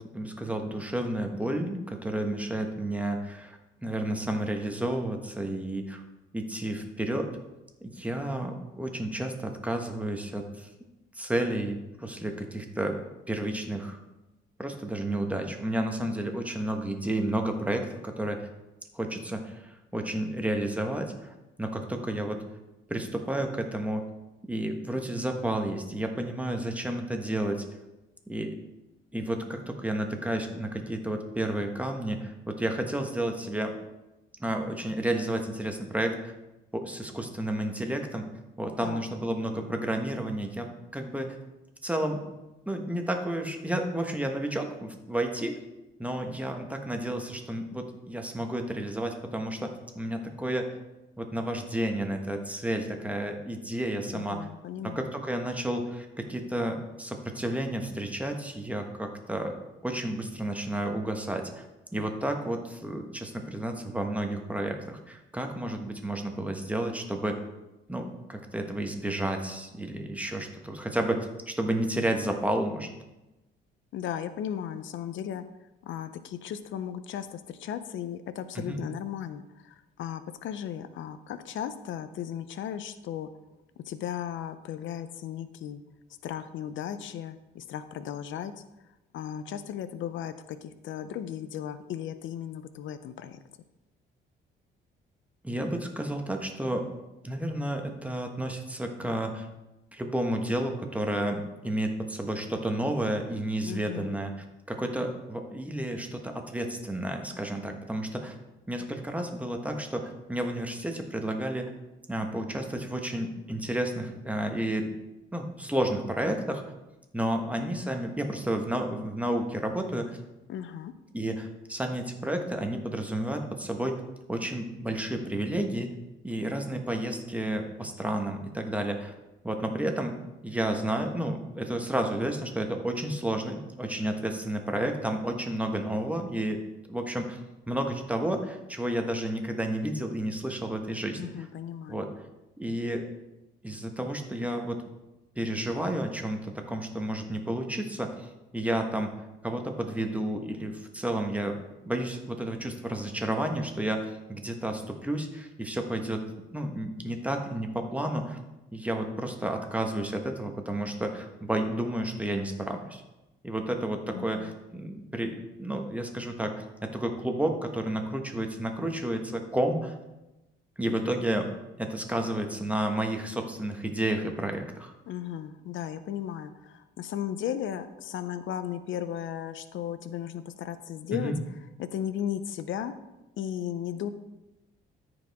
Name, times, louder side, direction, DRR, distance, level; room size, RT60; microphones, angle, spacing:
voice 1, 0.1-6.0 6.3-7.3 7.8-10.7 11.1-13.0 13.3-14.0 14.6-18.5 18.9-22.4 22.9-24.0 24.4-27.6 28.3-28.5 29.1-33.7 34.4-36.3 36.7-38.3 38.6-41.3 41.8-42.2 42.7-45.6 46.0-50.7 51.2-54.5 54.8-59.6 59.8-61.7 61.9-67.4 67.9-71.2 71.5-72.9 78.6-78.8 95.4-96.9 97.2-99.5 99.9-104.3 104.7-108.3 108.7-111.7 112.1-114.9 115.3-116.6 117.1-120.2 121.1-124.0 124.3-125.9 126.2-129.1 129.4-130.2 130.4-136.6 136.9-137.4 137.7-141.5 141.9-142.1 142.6-143.0 143.6-144.8 145.3-149.2 149.4-151.6 151.8-156.2 156.5-158.4 158.7-163.0 163.4-169.9 170.8-171.5 171.8-174.9 181.1-181.4, right 1 dB, 5° right, 4 dB, 1.3 m, -31 dB
voice 2, 54.1-55.1 73.9-75.4 75.8-83.3 83.9-85.8 86.2-88.5 89.1-93.4 103.6-104.2 120.5-120.9 141.2-142.1 164.1-164.5 175.1-181.3 181.8-182.9 183.4-184.1, left 10 dB, 75° left, 12 dB, 0.6 m, -36 dB
13.5 x 5.0 x 3.6 m, 1.0 s
cardioid pair, 90°, 20 cm